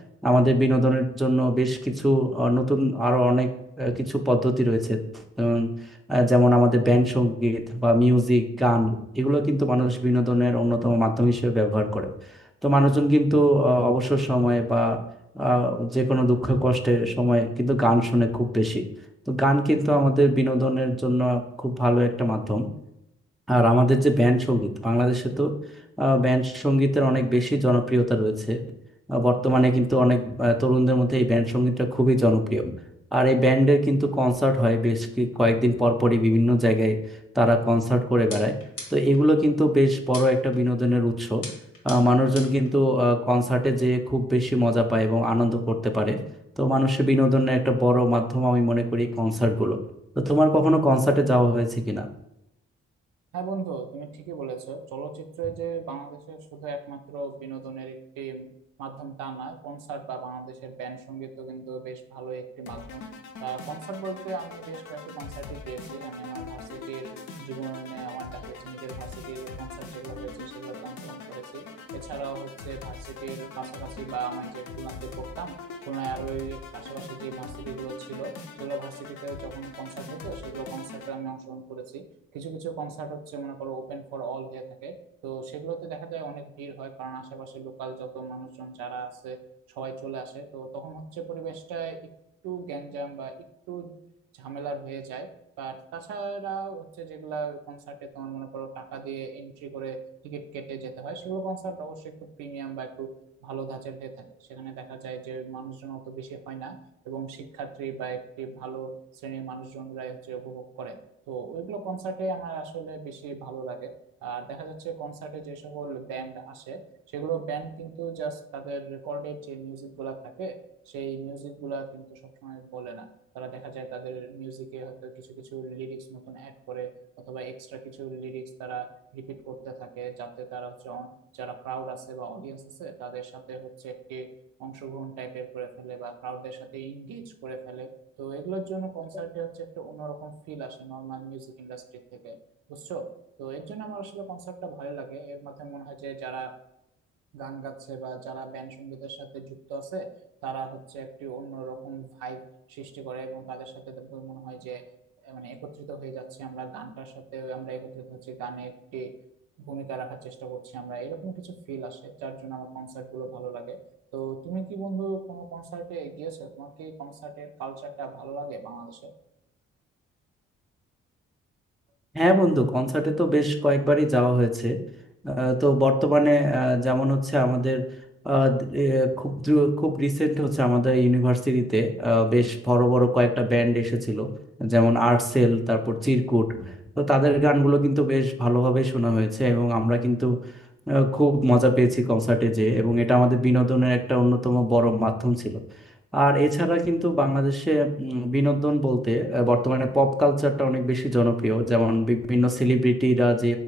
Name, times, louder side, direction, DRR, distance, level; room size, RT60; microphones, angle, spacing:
voice 1, 0.2-3.5 3.8-5.7 6.1-12.1 12.6-15.0 15.3-18.8 19.3-22.7 23.5-25.5 26.0-28.6 29.1-32.7 33.1-37.0 37.4-38.5 38.9-41.5 41.8-46.2 46.6-49.8 50.2-52.1 172.1-174.8 175.2-177.8 178.2-184.3 184.6-190.4 190.9-195.6 196.1-203.6, equal, ahead, 4 dB, 0.4 m, -21 dB
sound 1, 38.3-39.2 40.1-40.6 41.4-42.7, left 2 dB, 90° left, 0.9 m, -39 dB
voice 2, 53.3-58.5 58.8-63.1 63.4-67.1 67.4-71.6 71.9-75.6 75.8-82.0 82.3-85.0 85.2-89.4 89.7-92.1 92.4-93.9 94.3-95.3 95.6-100.0 100.2-103.1 103.4-106.7 107.0-109.0 109.2-111.0 111.3-113.9 114.2-116.8 117.1-120.6 120.9-123.1 123.3-126.9 127.2-131.1 131.3-134.3 134.6-137.9 138.2-141.8 142.1-142.4 142.7-143.1 143.4-146.5 147.3-150.1 150.4-152.4 152.7-154.8 155.2-159.1 159.6-163.8 164.1-169.1, right 5 dB, 80° right, 6 dB, 0.5 m, -37 dB
sound 2, 62.7-81.1, left 4 dB, 65° left, 0.5 m, -42 dB
3.7 x 2.4 x 3.0 m, 0.81 s
hypercardioid pair, 45°, 32 cm